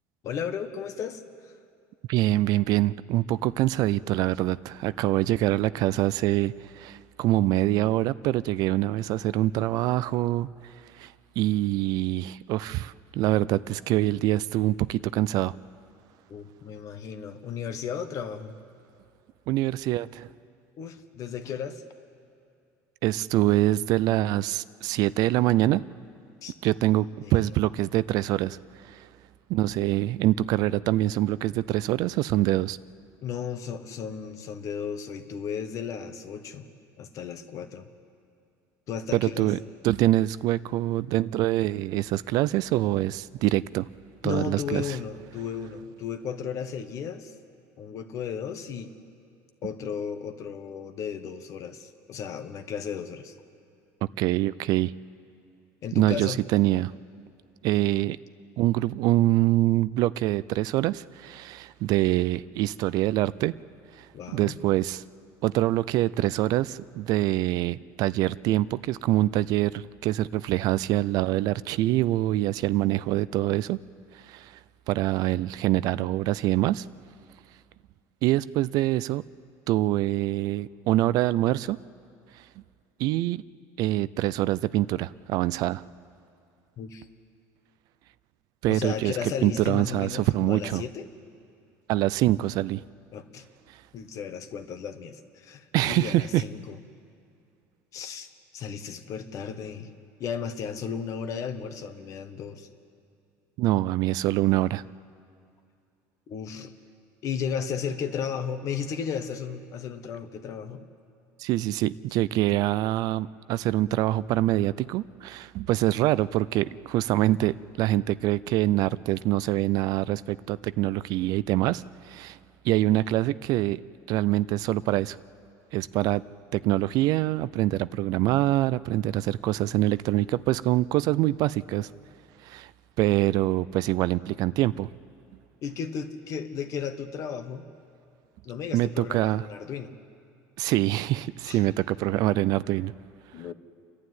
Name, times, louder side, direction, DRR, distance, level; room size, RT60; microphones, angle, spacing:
voice 1, 0.2-1.2 16.3-18.6 20.8-21.8 26.4-26.5 27.2-27.5 33.2-36.7 37.0-37.9 38.9-39.5 44.2-47.3 47.8-48.9 49.6-53.4 55.8-56.4 64.1-64.6 86.8-87.1 88.7-91.1 93.1-93.4 93.9-96.8 97.9-99.9 100.2-102.7 106.3-106.7 107.2-110.8 135.6-137.7 138.4-140.0 141.5-141.7 143.3-143.5, left 7 dB, 45° left, 9 dB, 1.4 m, -34 dB
voice 2, 2.1-10.5 11.0-15.5 19.5-20.3 23.0-25.8 26.6-28.6 28.9-29.1 29.5-32.8 39.1-39.6 39.8-43.9 44.2-45.0 54.2-54.9 55.9-56.9 57.6-58.2 58.6-63.5 64.0-64.1 64.3-65.0 65.4-73.8 74.1-74.6 74.9-76.9 78.2-79.2 79.7-81.8 83.0-83.4 83.8-85.8 88.6-89.1 89.4-90.8 91.9-92.8 95.7-96.4 103.6-104.8 111.4-122.4 122.6-123.8 124.1-125.2 125.7-126.2 126.5-131.9 132.4-132.7 133.0-134.9 138.7-139.4 140.6-142.9, right 15 dB, 60° right, 17 dB, 0.4 m, -25 dB
30.0 x 12.0 x 9.5 m, 2.5 s
cardioid pair, 130°, 7 cm